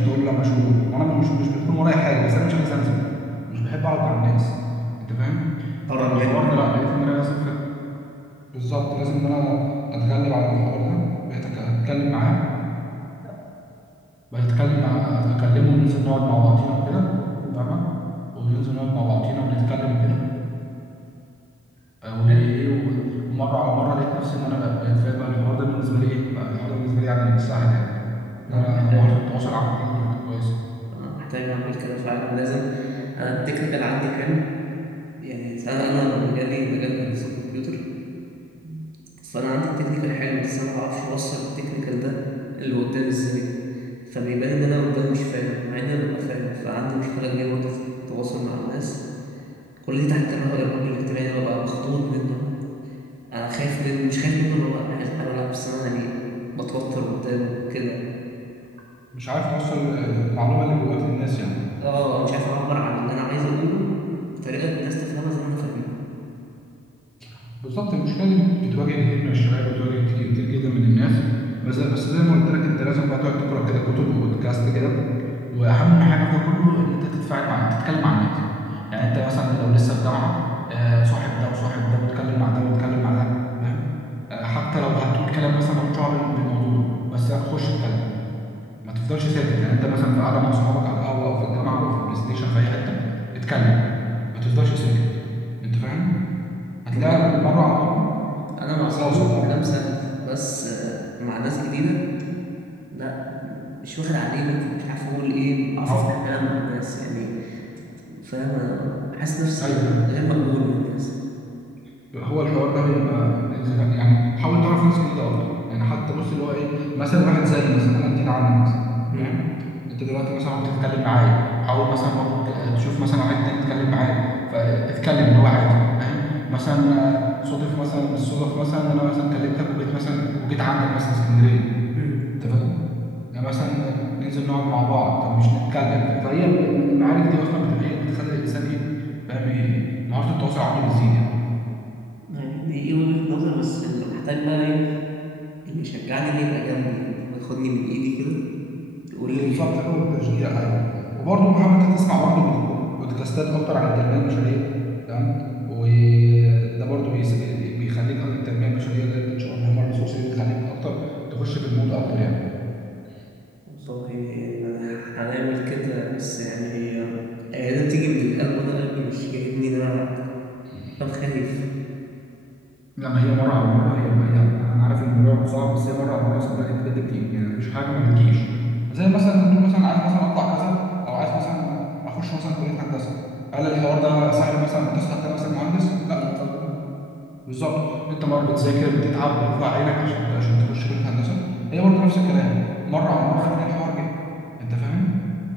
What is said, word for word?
تقول له مشغول، وانا مش مش بتكون ورايا حاجه، بس انا مش عايز انزل، مش بحب اقعد مع الناس، انت فاهم؟ قرر ليه؟ لا لقيت المرايه صفر بالظبط، لازم ان انا اتغلب على الحوار ده، بقيت اتكلم معاه، بقيت اتكلم مع اكلمه وننزل نقعد مع بعضينا وكده، فاهمة؟ وننزل نقعد مع بعضينا ونتكلم كده. ومرة على مرة لقيت نفسي إن أنا بقيت فاهم بقى الحوار ده بالنسبة لي إيه؟ بقى الحوار ده بالنسبة لي يعني مش سهل يعني. أنا مهارة التواصل على الحوار كويسة. محتاج أعمل كده فعلا، لازم. أنا التكنيكال عندي كان يعني أنا مجالي مجال هندسة الكمبيوتر، فأنا عندي التكنيكال حلو، بس أنا معرفش أوصل التكنيكال ده اللي قدام إزاي، فبيبان إن أنا قدام مش فاهم، مع إن أنا ببقى فاهم، فعندي مشكلة كبيرة برضه في التواصل مع الناس. كل دي تحت الرهبة الاجتماعي اللي ببقى مخضوض منه. أنا خايف منه، مش خايف منه اللي هو أنا لا، بس أنا يعني بتوتر قدامه كده، مش عارف اوصل المعلومه اللي جواك للناس يعني. اه مش عارف اعبر عن اللي انا عايز اقوله بطريقه الناس تفهمها زي ما انا فاهمها. بالظبط، المشكله دي بتواجه كتير من الشباب، بتواجه كتير كتير جدا من الناس، بس بس زي ما قلت لك انت لازم بقى تقعد تقرا كده كتب وبودكاست كده، واهم حاجه في ده كله ان انت تتفاعل مع تتكلم مع الناس. يعني انت مثلا لو لسه في جامعه آه صاحب ده وصاحب ده، بتتكلم مع ده وتتكلم مع ده، فاهم؟ آه حتى لو هتقول كلام مثلا مالوش دعوه بالموضوع، بس خش اتكلم، ما تفضلش ساكت. يعني انت مثلا في قاعده مع صحابك على القهوه او في الجامعه او في البلاي ستيشن في اي حته، اتكلم، ما تفضلش ساكت، انت فاهم؟ هتلاقي مره على مره انا مع صحابي كلام سهل، بس مع ناس جديده لا مش واخد عليه، مش عارف اقول ايه، اعرف الكلام مع الناس يعني، فاهم؟ حاسس نفسي غير مقبول من الناس. هو الحوار ده بيبقى يعني حاول تعرف ناس جديده اكتر، يعني حتى بص اللي هو ايه، مثلا واحد زي مثلا انا جديد عنك مثلا، فاهم؟ انت دلوقتي مثلا بتتكلم معايا، حاول مثلا تشوف مثلا واحد تاني تتكلم معاه، فاتكلم اللي هو عادي، فاهم؟ مثلا صدف مثلا بالصدف مثلا ان انا مثلا كلمتك وجيت مثلا وجيت عندك مثلا اسكندريه، انت فاهم؟ يعني مثلا ننزل نقعد مع بعض، طب مش نتكلم، فهي المعارف دي اصلا بتبقى هي اللي بتخلي الانسان ايه، فاهم؟ ايه مهاره التواصل عنده بتزيد يعني. دي ايه وجهه نظر، بس اللي محتاج بقى ايه اللي يشجعني اللي يبقى جنبي، ياخدني من ايدي كده يقول لي بالظبط كده التشجيع. ايوه، وبرضه حاول انت تسمع برضه بودكاستات اكتر عن التنميه البشريه، تمام؟ وده برضه بيخليك التنميه البشريه اللي انت تشوفها هيومن ريسورس بيخليك اكتر تخش في المود اكتر يعني. والله هنعمل كده، بس يعني هي تيجي من القلب، وانا قلبي مش جايبني ان انا خايف. لا ما هي مرة على مرة، هي انا عارف ان الموضوع صعب، بس هي مرة على مرة صدقني بجد بتيجي، يعني مفيش حاجة ما بتجيش. زي مثلا انت مثلا عايز مثلا اطلع كذا، او عايز مثلا اخش مثلا كلية هندسة، هل الحوار ده سهل مثلا تصحى تلاقي نفسك مهندس؟ لا طبعا. بالظبط، انت مرة بتذاكر بتتعب بتطلع عينك عشان عشان تخش كلية هندسة، هي برضه نفس الكلام، مرة على مرة هتلاقي الحوار جه، انت فاهم؟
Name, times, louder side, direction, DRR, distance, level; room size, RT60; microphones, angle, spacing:
voice 1, 0.0-3.0 3.5-4.5 5.0-5.7 6.0-7.5 8.5-12.5 13.2-13.4 14.3-17.1 17.5-18.0 18.3-20.3 22.0-27.9 28.5-30.5 33.2-33.3 35.8-36.0 37.0-37.1 59.1-61.6 67.2-71.2 71.6-75.0 75.5-78.4 78.7-83.4 83.6-83.8 84.3-88.1 88.8-93.0 93.3-93.8 94.3-95.0 95.6-96.2 96.8-98.1 99.0-99.5 105.9-106.1 106.3-106.5 109.6-110.0 112.1-115.4 115.7-118.7 119.2-119.5 119.9-121.4 121.6-131.7 132.4-132.9 133.3-138.9 139.3-139.8 140.1-141.3 149.2-150.8 151.2-154.7 155.1-155.3 155.7-162.4 170.7-171.0 173.0-178.4 178.9-183.1 183.5-186.3 187.5-192.6 192.9-194.1 194.6-195.2, equal, ahead, -6 dB, 1.1 m, -20 dB
voice 2, 5.9-6.7 17.4-17.6 22.3-22.4 28.4-29.6 30.9-34.5 35.2-37.8 38.6-38.9 39.2-42.2 42.6-43.5 43.8-47.8 48.1-49.0 49.9-52.5 53.3-56.1 56.5-58.1 61.8-63.9 64.3-65.9 96.9-97.7 98.2-102.0 102.9-107.6 108.1-108.9 109.2-111.1 119.0-119.3 131.9-132.3 142.3-144.9 145.7-148.4 149.1-149.7 163.7-167.2 167.5-170.1 171.0-171.6 186.1-186.8, equal, 40° right, -2 dB, 0.9 m, -24 dB
6.9 x 5.6 x 4.4 m, 2.8 s
head